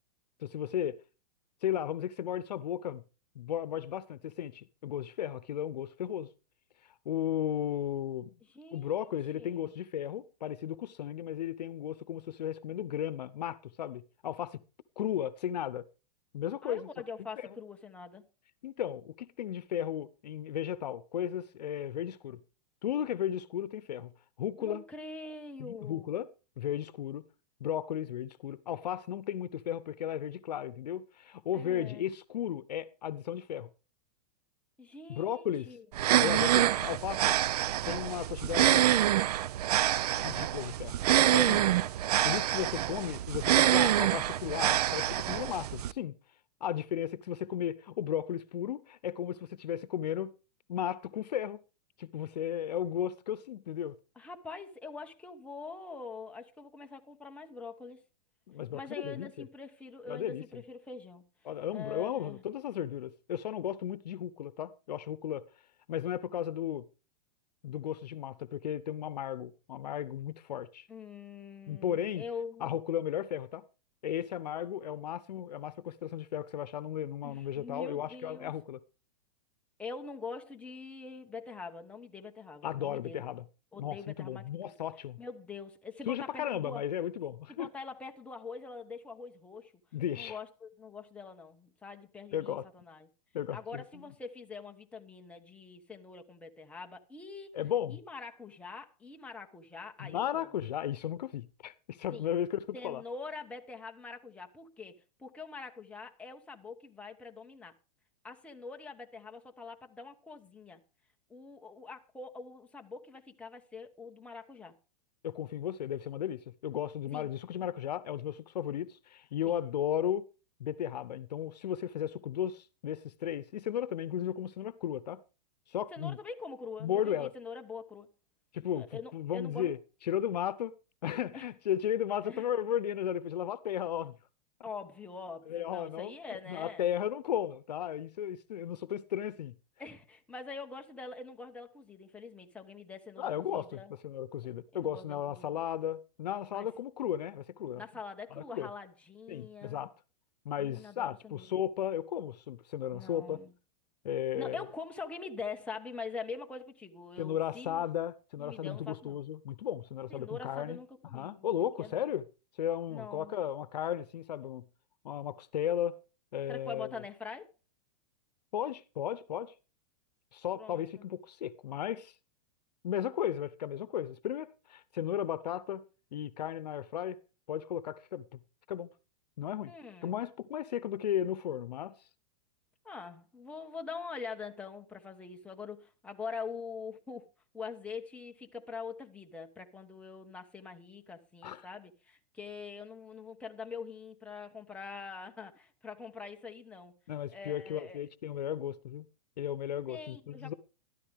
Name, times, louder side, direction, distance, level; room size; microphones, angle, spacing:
voice 1, 0.4-1.0 1.6-3.0 3.3-6.3 7.0-8.4 8.7-14.6 15.0-15.8 16.3-16.9 17.4-17.5 18.6-22.4 22.8-24.1 24.4-24.8 25.6-26.3 26.6-27.2 27.6-33.7 35.1-35.8 36.2-37.4 37.9-39.0 40.2-41.8 42.2-46.1 46.6-50.3 50.7-51.6 52.0-53.9 58.5-59.3 60.1-60.4 61.5-65.4 65.9-66.9 67.6-70.9 71.7-72.2 72.6-73.6 74.0-78.8 82.6-83.4 83.8-85.2 86.0-87.7 89.9-90.4 92.3-92.6 93.3-93.8 97.5-98.0 100.0-103.0 115.2-120.3 120.6-125.2 125.7-126.2 126.8-127.3 128.5-129.8 130.0-130.7 131.0-134.1 135.5-136.1 136.5-139.5 143.2-147.8 148.3-148.7 149.3-149.9 150.4-153.4 154.0-154.7 157.2-160.8 161.1-162.2 162.6-164.6 165.0-165.9 166.3-166.9 168.5-169.5 170.3-172.1 172.8-175.8 176.1-177.2 177.5-178.4 178.7-178.9 179.4-179.7 180.0-181.9 191.4-191.6 197.1-199.1 199.4-200.5, left 10 dB, 85° left, 0.8 m, -35 dB
voice 2, 8.5-9.1 9.3-9.7 16.6-18.3 24.6-26.1 31.5-32.1 34.8-35.8 54.2-58.0 58.7-61.2 61.7-62.4 70.9-72.8 77.2-78.5 79.8-83.2 83.7-84.7 85.2-86.8 87.5-89.7 90.1-93.1 93.5-97.5 97.9-100.5 102.1-102.3 102.7-107.7 108.2-110.8 111.3-114.7 117.1-117.3 119.5-119.6 125.9-128.1 128.7-129.7 131.3-131.5 132.2-132.5 134.6-136.9 139.8-143.9 144.7-145.6 146.5-146.7 147.7-149.9 150.6-151.5 152.9-153.5 154.3-157.8 158.4-159.2 160.1-161.5 161.8-161.9 162.9-163.3 166.5-167.5 170.6-171.0 179.7-180.2 182.8-187.2 187.5-196.9 197.3-198.0 199.9-200.5, left 4 dB, 5° left, 1.1 m, -44 dB
sound 1, 35.9-45.9, right 12 dB, 75° right, 0.6 m, -26 dB
13.5 x 12.5 x 3.6 m
supercardioid pair, 150°, 21 cm